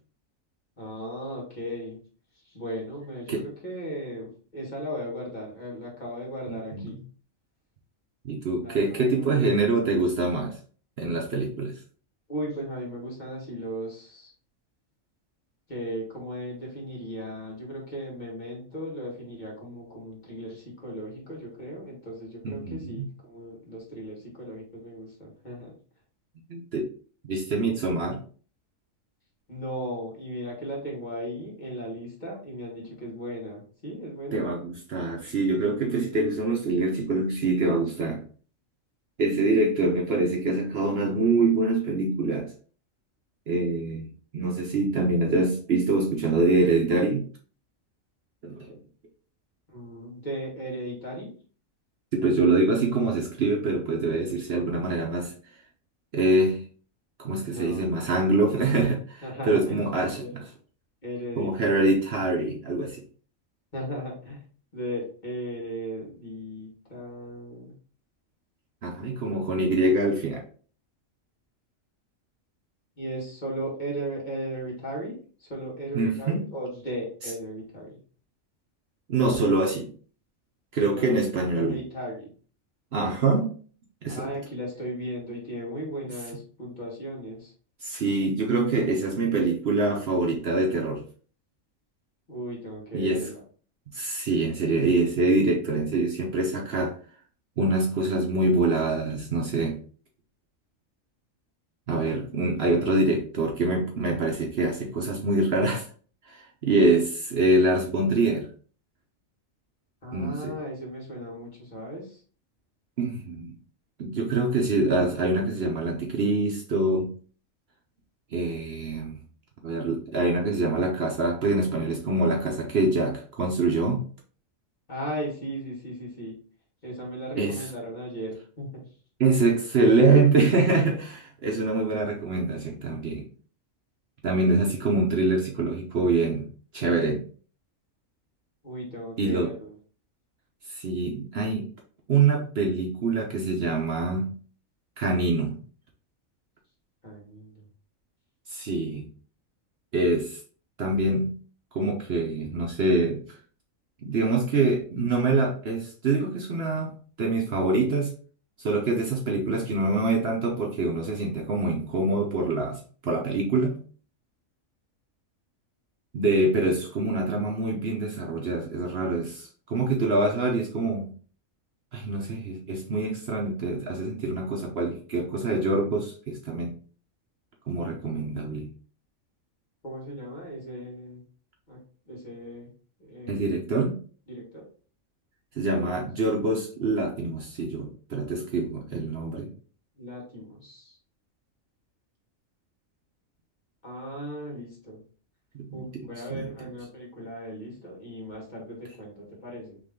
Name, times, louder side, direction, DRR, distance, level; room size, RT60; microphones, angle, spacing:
voice 1, 0.8-2.0 2.3-7.0 8.6-9.5 12.3-14.3 15.7-25.7 29.5-34.4 49.7-51.3 57.5-57.9 59.2-59.9 60.2-60.4 61.0-61.9 63.7-64.4 64.7-67.7 73.0-78.0 80.9-81.2 81.5-82.3 84.1-87.5 92.3-93.4 110.0-112.2 124.9-126.4 126.8-128.9 138.6-139.7 147.0-147.6 179.8-181.2 181.7-182.7 183.0-183.6 184.3-184.6 185.7-185.9 190.0-191.0 193.8-195.0 195.7-199.8, equal, 35° left, -4 dB, 1.8 m, -36 dB
voice 2, 8.2-10.6 11.0-11.7 22.4-23.1 26.5-26.9 27.3-28.2 34.3-38.2 39.2-42.5 43.5-44.1 44.3-47.3 48.4-48.8 52.1-55.3 56.1-56.6 57.2-60.4 61.4-63.0 68.8-70.4 75.9-76.4 79.1-79.9 80.7-81.8 82.9-83.5 84.0-84.3 87.8-91.0 92.9-93.3 93.9-96.9 97.6-99.8 101.9-105.9 106.3-108.5 110.1-110.5 113.0-113.6 114.0-117.1 118.3-119.2 119.6-124.0 127.4-127.5 129.2-133.3 134.2-136.4 136.7-137.3 139.2-139.5 140.7-141.6 142.1-144.4 145.0-145.6 148.5-149.1 149.9-150.4 150.8-151.4 151.7-153.2 154.0-158.1 158.6-163.8 166.1-171.1 171.9-176.7 177.7-178.7 183.3-184.0 185.6-189.5 195.5-196.0 196.3-196.5, right 2 dB, 55° right, 1 dB, 0.9 m, -25 dB
3.7 x 3.2 x 3.6 m, 0.41 s
omnidirectional pair, 1.4 m